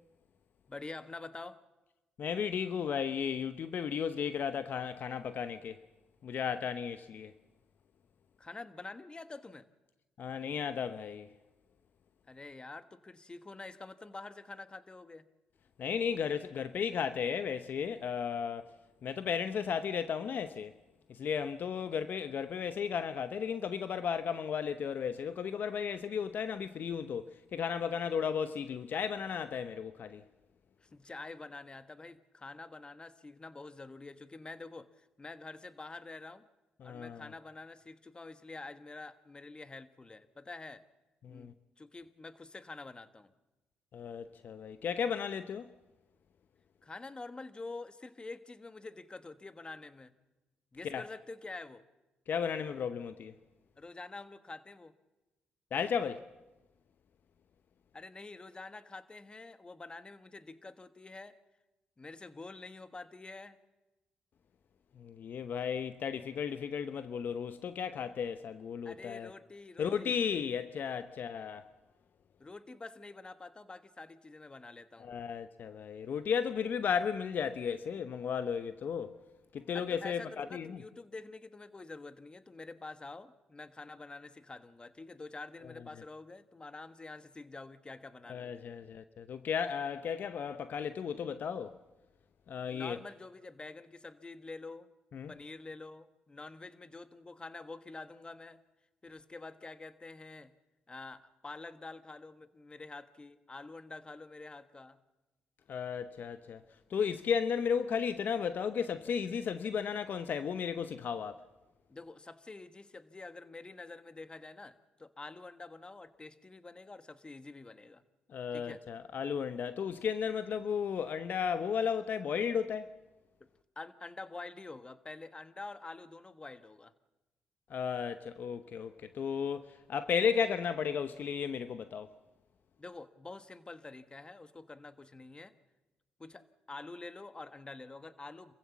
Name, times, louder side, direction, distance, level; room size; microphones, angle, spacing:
voice 1, 0.7-1.6 8.4-9.7 12.3-15.3 30.8-36.4 36.8-40.8 41.3-43.3 46.8-50.1 50.7-51.8 53.8-54.9 57.9-61.4 62.0-63.6 68.8-70.2 72.4-75.1 79.7-88.7 92.7-94.9 95.3-98.6 99.0-100.5 100.9-105.0 111.9-118.0 118.5-118.8 123.4-123.5 123.8-126.9 132.8-135.5 136.2-138.5, left 3 dB, 25° left, 1.3 m, -47 dB
voice 2, 2.2-5.8 6.2-7.3 10.2-11.3 15.8-18.7 19.0-20.7 21.1-30.2 36.8-37.2 41.2-41.5 43.9-45.7 50.8-51.0 52.3-53.3 55.7-56.3 65.0-69.3 69.8-71.6 75.0-79.2 79.5-80.8 88.3-91.7 92.5-93.0 95.1-95.3 105.7-106.6 106.9-111.4 118.3-122.9 127.7-132.1, left 7 dB, 60° left, 0.8 m, -34 dB
27.5 x 15.0 x 7.2 m
supercardioid pair, 60°, 4 cm